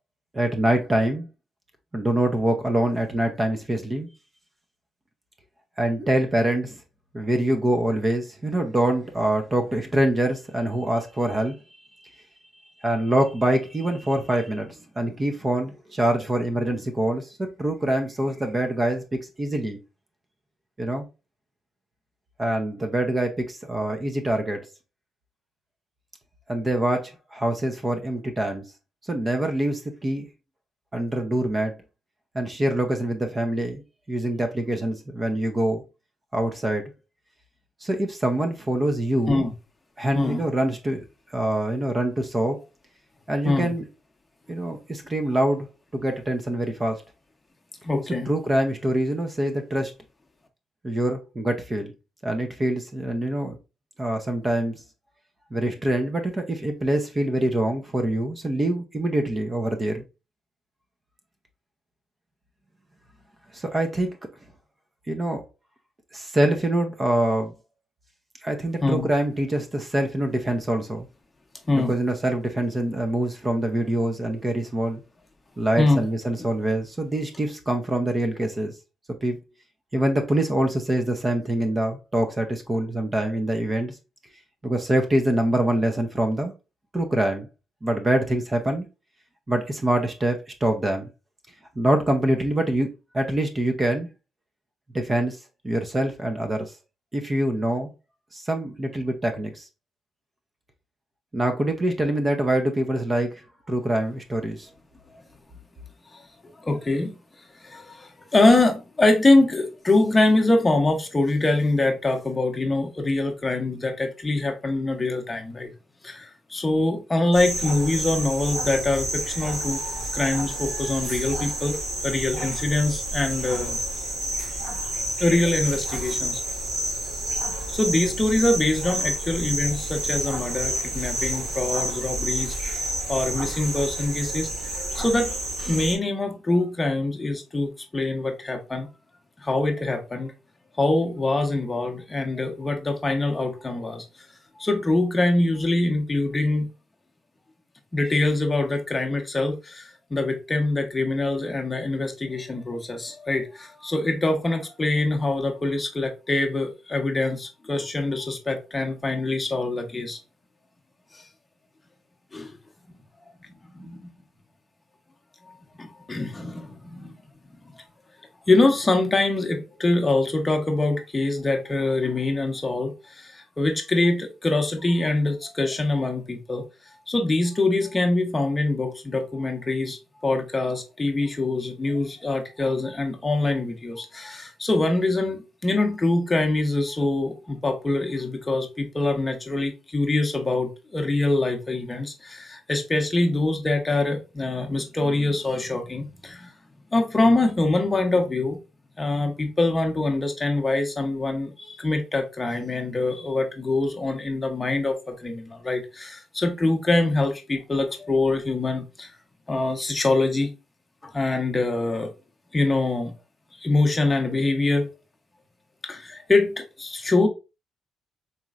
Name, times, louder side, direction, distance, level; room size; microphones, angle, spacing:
voice 1, 0.3-1.3 1.9-4.1 5.8-6.8 7.1-11.6 12.8-17.3 17.6-19.0 19.4-19.8 20.8-21.1 22.4-24.6 26.5-28.6 29.0-30.3 30.9-31.7 32.3-33.8 34.1-35.8 36.3-36.9 37.8-39.5 40.0-41.0 41.3-42.6 43.3-43.8 44.5-45.7 45.9-47.0 48.3-49.9 50.8-51.9 52.2-53.6 54.0-54.8 55.5-60.0 63.5-64.1 65.1-65.4 66.1-67.5 68.4-71.1 71.7-75.0 75.6-78.7 79.2-79.4 79.9-84.0 84.6-86.5 86.9-87.5 87.8-88.8 89.5-91.1 91.8-92.9 93.1-94.1 94.9-95.4 95.6-96.7 97.1-97.9 98.3-99.7 101.3-104.7, right 1 dB, 25° right, 0.7 m, -25 dB
voice 2, 47.8-48.3 68.8-69.1 71.7-71.9 75.8-76.0 106.1-106.2 106.6-107.1 107.6-115.7 116.0-119.8 120.1-121.8 122.0-123.8 125.2-126.4 127.7-134.5 134.9-135.3 135.6-138.9 139.4-140.3 140.8-144.0 144.6-146.7 147.9-160.2 161.1-161.2 162.3-162.6 163.7-164.1 165.8-167.2 168.5-176.6 177.1-196.5 196.9-198.6 199.0-209.1 209.5-210.5 211.0-212.1 212.5-213.1 213.6-214.9 215.8-217.3, left 2 dB, 20° left, 0.8 m, -24 dB
sound 1, 117.3-136.0, right 1 dB, 75° right, 1.7 m, -29 dB
4.1 x 3.0 x 2.4 m
cardioid pair, 90°, 0 cm